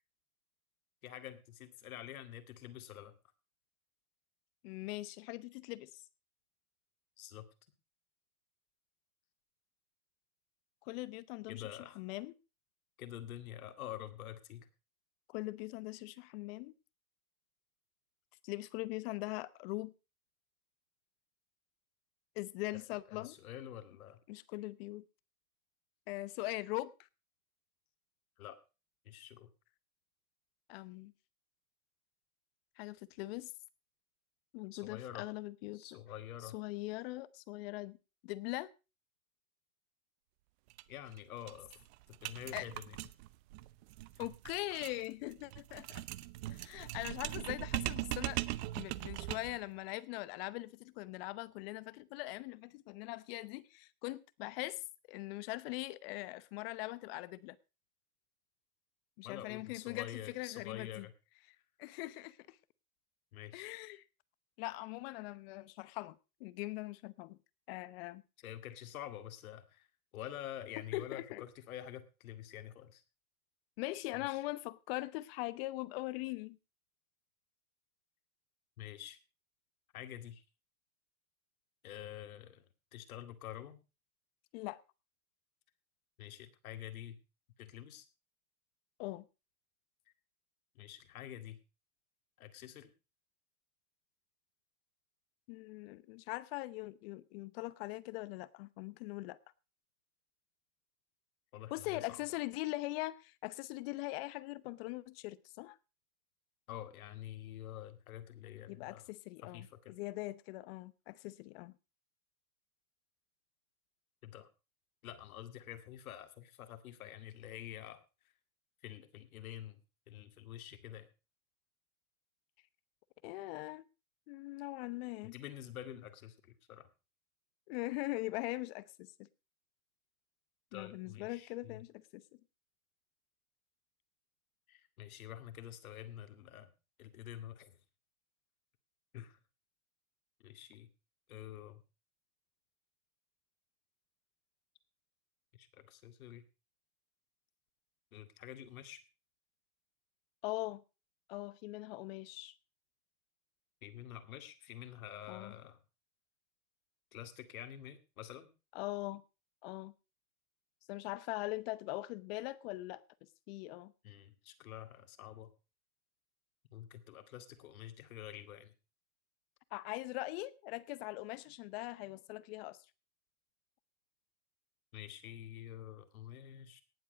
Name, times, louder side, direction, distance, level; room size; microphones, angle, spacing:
voice 1, 1.0-3.1 7.2-7.5 11.5-12.0 13.0-14.7 22.7-24.2 28.4-28.6 29.1-29.5 34.7-35.3 35.7-36.6 40.9-41.7 42.1-43.0 59.2-61.1 63.3-63.7 68.4-69.9 70.1-73.0 74.1-74.4 78.8-79.2 79.9-80.4 81.8-82.6 82.9-83.8 86.2-87.2 87.6-88.1 90.8-91.6 92.4-92.9 101.5-102.2 106.7-109.1 109.4-109.9 114.2-114.5 115.0-118.0 118.8-119.8 120.1-121.1 125.3-126.9 130.7-131.8 134.7-136.7 137.0-137.8 139.1-139.4 140.4-140.9 141.3-141.8 145.5-146.5 148.1-149.0 153.8-155.8 157.1-158.5 164.0-165.5 166.7-168.7 174.9-176.8, left 11 dB, 70° left, 2.2 m, -48 dB
voice 2, 4.6-6.0 10.8-11.6 12.0-12.3 15.3-16.7 18.4-19.9 22.4-23.4 24.3-25.0 26.1-26.9 30.7-31.1 32.8-33.5 34.5-36.0 36.4-38.0 38.2-38.7 42.5-42.6 44.2-46.1 46.5-48.4 48.7-54.8 55.1-57.6 59.2-61.1 61.8-62.6 63.5-64.0 64.6-67.4 67.7-68.2 70.9-71.4 73.8-76.6 84.5-84.8 89.0-89.2 95.5-99.4 101.7-105.8 108.7-111.7 123.2-123.8 124.3-125.3 127.7-129.3 130.7-132.2 150.4-150.8 151.3-152.5 155.3-155.5 158.7-159.2 159.6-159.9 160.9-163.0 163.5-163.9 169.7-172.8, left 20 dB, 45° left, 0.9 m, -41 dB
sound 1, 40.7-40.8 41.1-41.2 41.5-49.6, right 17 dB, 45° right, 0.8 m, -40 dB
18.5 x 7.5 x 5.2 m
supercardioid pair, 140°, 43 cm